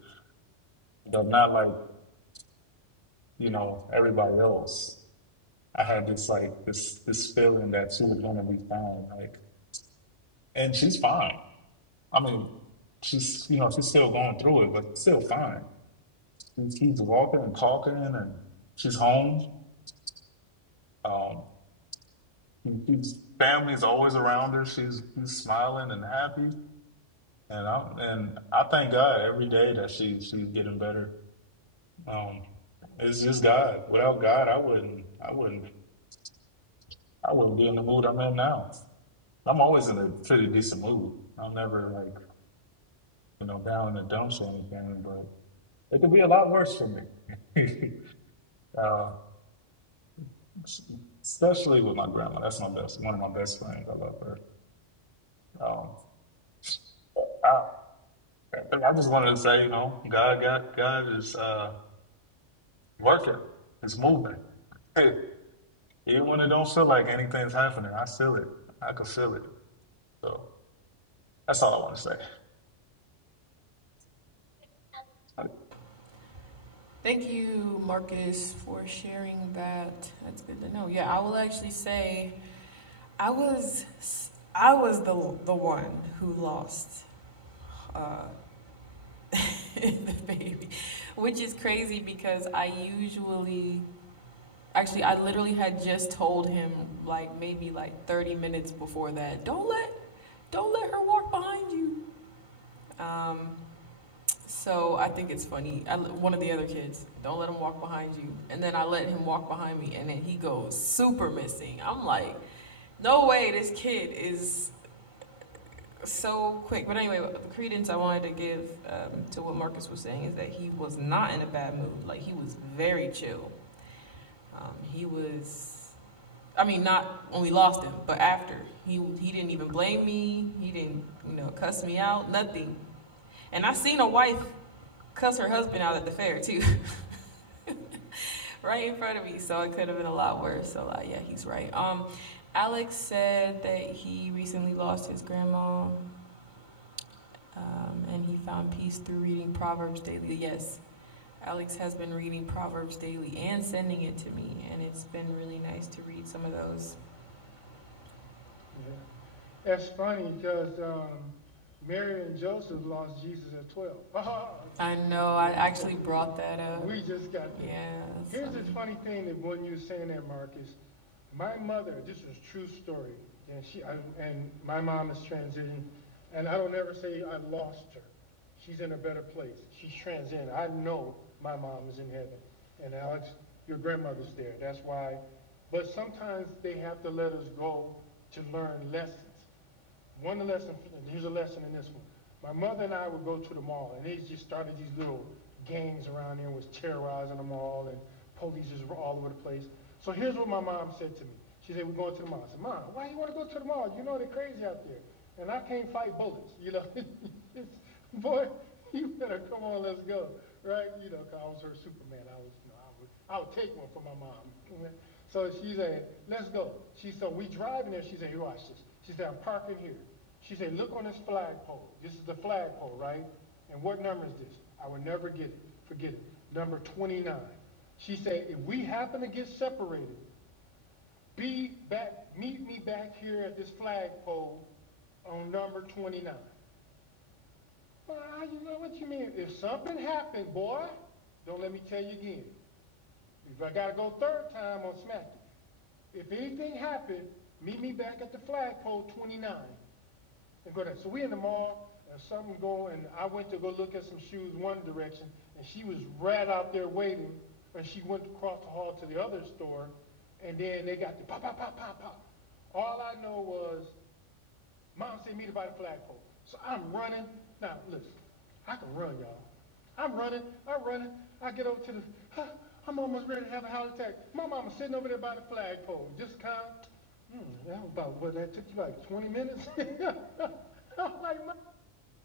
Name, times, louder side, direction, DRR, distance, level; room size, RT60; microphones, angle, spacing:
voice 1, 1.1-1.7 3.4-4.9 5.8-9.3 10.5-11.4 12.1-12.5 13.0-15.6 16.6-18.4 18.8-19.5 21.0-21.4 22.6-23.1 23.4-26.5 27.5-31.1 32.1-32.4 32.9-35.7 37.2-38.6 39.5-41.1 41.4-42.1 43.4-45.2 45.9-47.0 47.6-47.9 48.7-49.1 50.2-50.3 50.6-51.0 51.2-54.4 55.5-55.9 56.6-56.8 57.2-57.6 58.5-61.7 63.0-63.4 63.8-64.4 65.0-65.1 66.1-68.5 68.8-69.5 70.2-70.4 71.5-72.4 74.9-75.0 75.4-75.5, left 1 dB, 25° left, 2 dB, 1.3 m, -25 dB
voice 2, 75.7-159.6 164.8-166.9 167.6-168.8, right 3 dB, 50° right, 4 dB, 3.2 m, -31 dB
voice 3, 157.2-161.3 161.8-166.3 166.7-167.7 168.3-170.8 171.3-178.0 178.6-181.1 181.4-182.4 182.8-183.3 183.7-185.2 185.7-188.0 188.3-189.5 190.1-192.0 192.4-195.3 195.6-205.0 205.4-208.5 208.8-210.3 210.6-220.0 220.4-223.3 223.7-224.5 224.8-225.6 225.9-226.2 226.5-227.6 228.0-230.2 231.4-234.6 235.2-236.4 238.1-241.0 241.4-242.5 243.4-245.3 246.1-247.3 247.6-249.8 250.6-251.8 252.1-255.3 255.5-257.4 257.7-259.9 260.4-262.2 262.7-263.9 264.9-266.2 266.5-267.3 267.6-268.1 268.6-269.5 270.0-271.1 271.4-276.7 277.3-281.5, left 2 dB, 80° left, 3 dB, 2.8 m, -37 dB
27.0 x 20.5 x 7.0 m, 0.92 s
omnidirectional pair, 1.2 m